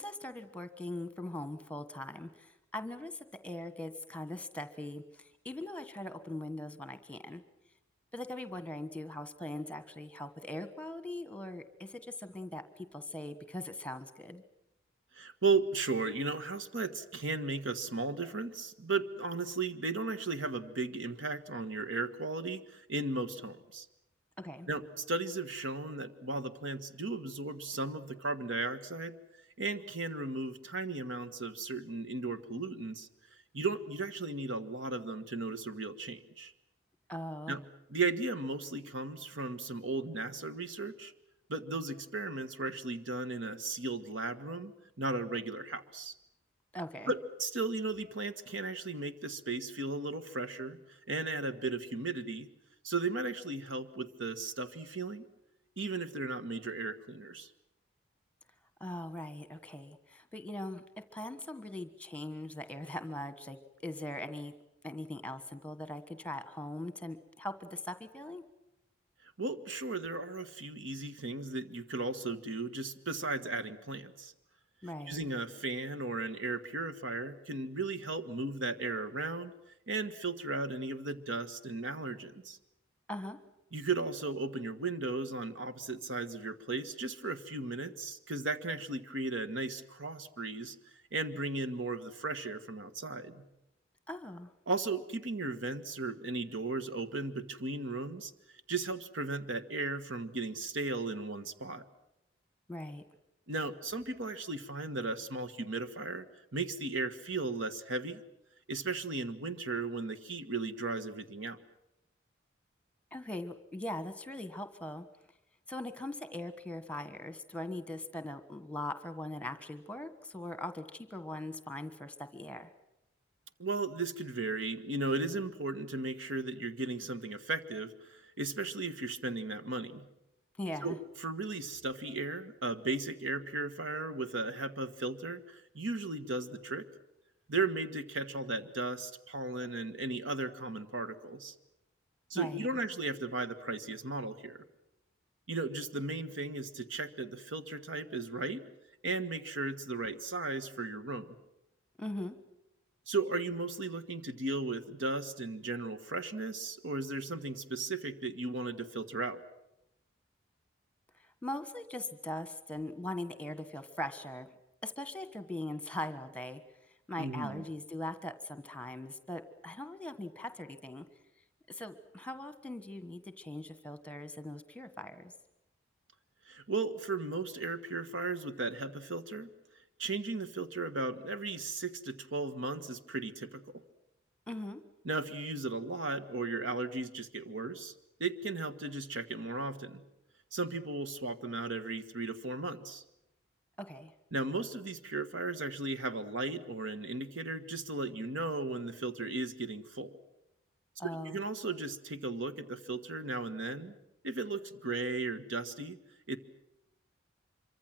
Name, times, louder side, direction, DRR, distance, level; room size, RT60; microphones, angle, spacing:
voice 1, 0.0-7.4 8.1-14.4 24.4-24.7 37.1-37.6 46.7-47.1 58.8-64.5 64.8-68.4 74.8-75.2 83.1-83.4 94.1-94.5 102.7-103.0 113.1-115.0 115.7-122.7 130.6-131.0 142.3-142.7 152.0-152.4 161.2-164.5 164.8-166.6 167.1-171.0 171.7-175.3 184.5-184.8 193.8-194.1 201.0-201.4, left 1 dB, 5° left, 11 dB, 1.3 m, -41 dB
voice 2, 15.1-23.9 24.7-29.2 29.6-33.1 33.5-36.5 37.5-37.6 37.9-41.1 41.5-44.7 45.0-46.1 47.1-50.8 51.1-52.5 52.8-55.2 55.8-57.5 69.2-74.3 75.1-79.5 79.9-82.6 83.7-90.7 91.1-93.4 94.7-98.3 98.7-101.8 103.5-106.2 106.5-108.2 108.7-111.6 123.6-130.1 130.8-136.9 137.5-141.5 142.3-144.6 145.5-148.7 149.0-151.3 153.1-159.4 167.2-167.6 176.5-179.5 180.0-183.8 185.0-187.9 188.2-190.0 190.5-193.0 194.3-200.1 201.2-203.9 204.2-206.0 206.3-206.4, right 3 dB, 90° right, 11 dB, 1.5 m, -36 dB
25.5 x 24.0 x 7.7 m, 0.86 s
head